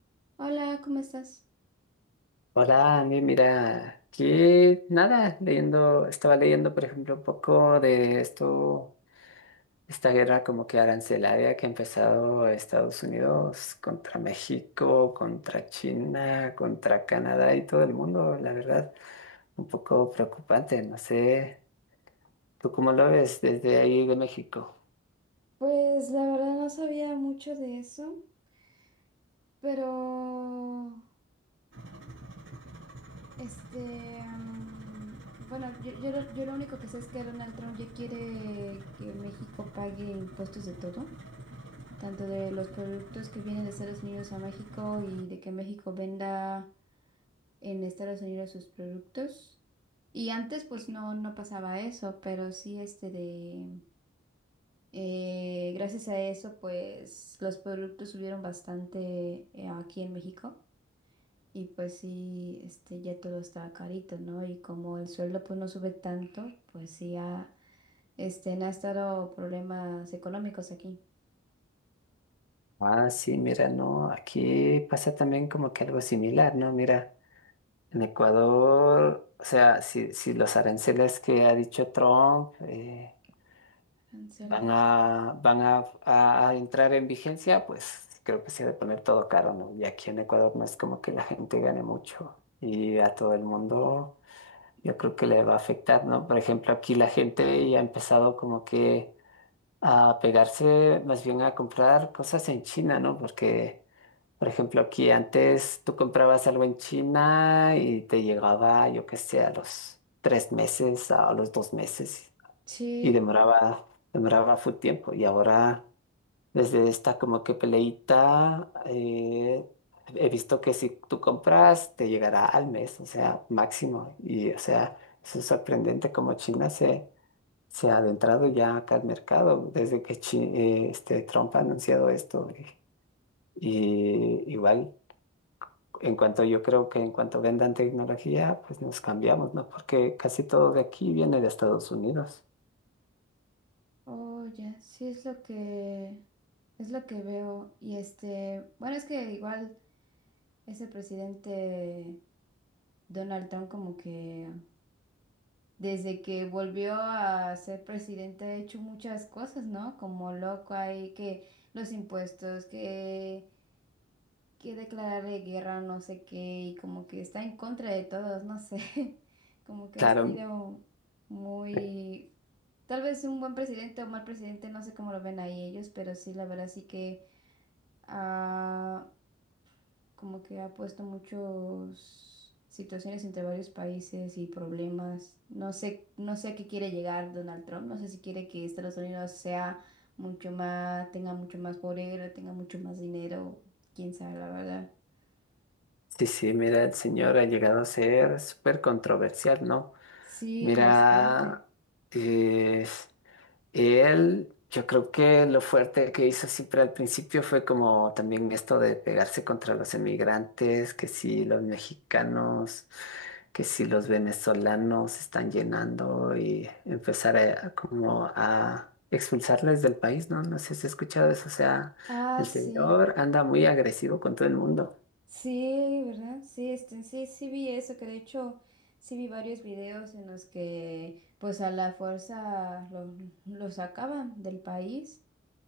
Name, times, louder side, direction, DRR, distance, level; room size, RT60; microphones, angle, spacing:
voice 1, 0.4-1.4 25.6-28.2 29.6-31.1 33.4-41.2 42.0-46.7 47.6-49.5 50.1-53.8 54.9-60.5 61.5-67.8 68.2-71.0 84.1-84.7 112.7-113.2 144.1-146.2 146.8-149.8 150.7-152.2 153.1-154.7 155.8-163.4 164.6-169.2 169.4-170.8 171.3-172.2 172.9-177.2 178.1-179.1 180.2-193.6 194.0-194.9 200.3-201.5 222.1-222.9 225.3-228.6 229.0-231.1 231.4-235.2, right 1 dB, 25° right, 4 dB, 2.4 m, -36 dB
voice 2, 2.6-8.8 9.9-21.5 22.7-24.7 72.8-77.0 77.9-83.1 84.4-88.0 88.3-92.3 92.6-99.0 99.8-103.7 104.4-109.9 110.2-112.2 113.0-113.8 114.1-115.8 116.5-119.6 120.1-124.9 125.2-127.0 127.7-132.7 133.6-134.9 136.0-142.3 170.0-170.4 196.2-199.8 200.1-200.2 200.6-201.6 202.1-203.0 203.7-204.5 204.7-218.8 219.1-222.1 222.5-224.9, left 3 dB, 75° left, 12 dB, 1.1 m, -24 dB
sound 1, 31.7-45.2, right 1 dB, 70° right, 2.5 m, -46 dB
12.0 x 6.0 x 6.0 m, 0.35 s
head